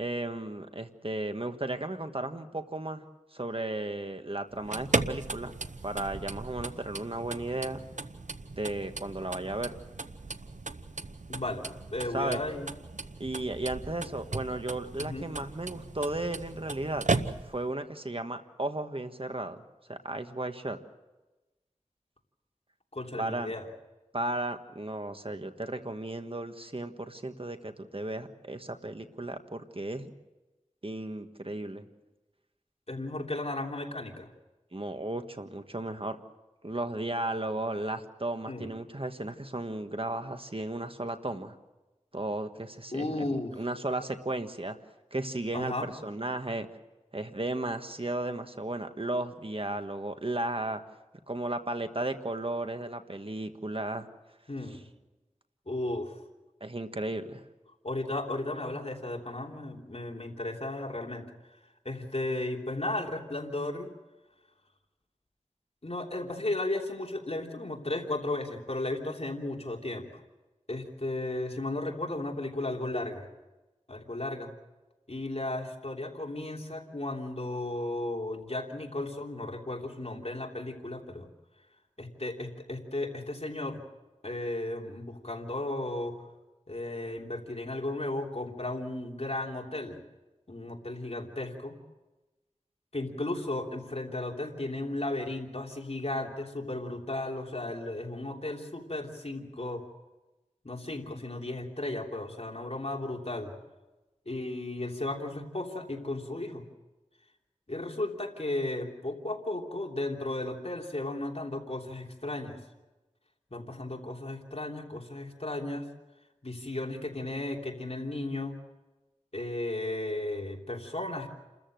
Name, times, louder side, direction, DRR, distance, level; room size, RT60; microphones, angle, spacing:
voice 1, 0.0-3.0 3.3-5.5 5.8-7.8 8.6-9.7 12.1-12.4 13.2-17.1 17.5-19.6 19.9-20.8 23.2-23.5 24.1-30.1 30.8-31.8 34.7-36.2 36.6-41.5 42.1-43.3 43.6-44.8 45.1-46.7 47.1-50.8 51.3-54.1 56.6-57.4, right 2 dB, 50° right, 7 dB, 1.5 m, -34 dB
Vehicle's Turning Signal - On, 4.5-17.7, right 3 dB, 80° right, 0.9 m, -36 dB
voice 2, 11.3-12.7 15.0-15.3 22.9-23.7 32.9-34.3 38.5-38.7 42.9-43.6 45.5-45.9 54.5-54.9 55.7-56.1 57.8-61.3 61.8-63.9 65.8-70.2 70.7-73.2 73.9-74.5 75.1-81.3 82.0-83.8 84.2-86.1 86.7-90.0 90.5-91.8 92.9-99.8 100.6-103.5 104.2-106.6 107.7-112.6 113.5-115.9 116.4-118.6 119.3-121.3, left 2 dB, 55° left, 1 dB, 3.2 m, -35 dB
29.5 x 14.0 x 7.8 m, 1.1 s
wide cardioid pair, 40°, 13 cm